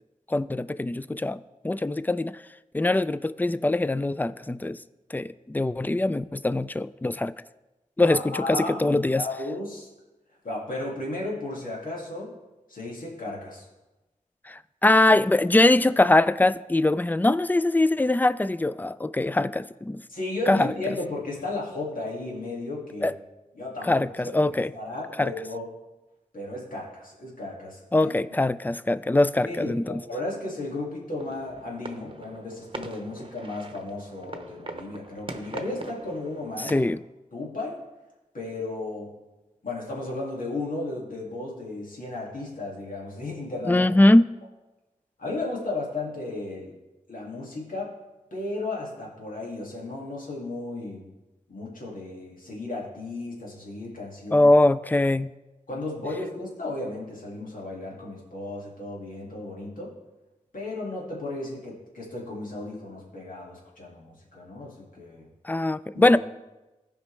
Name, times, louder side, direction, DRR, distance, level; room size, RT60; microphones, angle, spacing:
voice 1, 0.3-1.4 1.6-2.4 2.7-4.8 5.1-7.3 8.0-9.3 14.5-20.0 20.5-20.7 23.0-23.1 23.8-24.7 25.2-25.3 27.9-30.0 36.6-37.0 43.6-44.2 54.3-55.3 65.4-66.2, left 2 dB, 15° left, 15 dB, 0.3 m, -22 dB
voice 2, 8.1-9.9 10.4-12.3 12.7-13.7 20.1-23.1 23.5-25.7 26.3-28.1 29.5-36.8 37.3-37.8 38.3-39.1 39.6-43.9 45.2-46.8 47.1-47.9 48.3-51.1 51.5-54.5 55.7-59.9 60.5-65.3 65.9-66.2, left 2 dB, 90° left, -3 dB, 2.1 m, -34 dB
sound 1, 31.2-36.9, right 2 dB, 40° right, 0.8 m, -42 dB
15.5 x 5.2 x 3.2 m, 1.1 s
cardioid pair, 45°, 14 cm